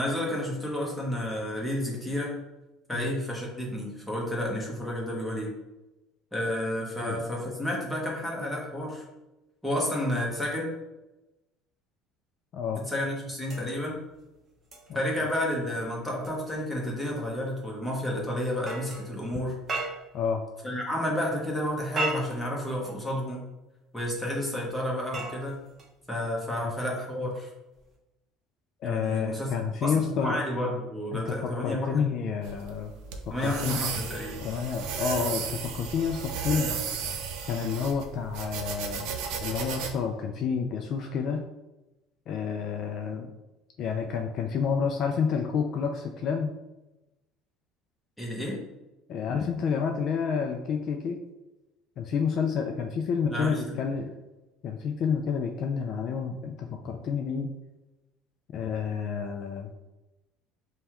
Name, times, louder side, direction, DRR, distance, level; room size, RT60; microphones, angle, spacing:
voice 1, 0.0-2.4 2.9-5.5 6.3-9.0 9.6-10.7 12.8-14.0 14.9-19.6 20.6-23.5 23.9-25.6 26.1-27.5 28.8-29.5 29.8-32.1 33.3-34.4 48.2-48.6 53.2-53.8, left 1 dB, 5° left, -3 dB, 0.9 m, -31 dB
voice 2, 12.5-12.8 14.9-15.0 20.1-20.4 26.5-26.7 28.8-30.4 31.1-31.3 31.6-32.9 33.4-34.1 34.4-36.7 37.5-39.1 39.4-41.5 42.3-43.3 43.8-46.6 49.1-51.2 52.0-54.1 54.6-57.5 58.5-59.7, left 6 dB, 45° left, 3 dB, 0.3 m, -29 dB
sound 1, 13.4-20.3 21.6-23.2 24.7-26.2 27.7-27.9, right 2 dB, 25° right, 0.8 m, -39 dB
sound 2, 32.4-39.9, right 6 dB, 70° right, 0.5 m, -34 dB
5.3 x 2.2 x 2.9 m, 1.0 s
cardioid pair, 150°, 0 cm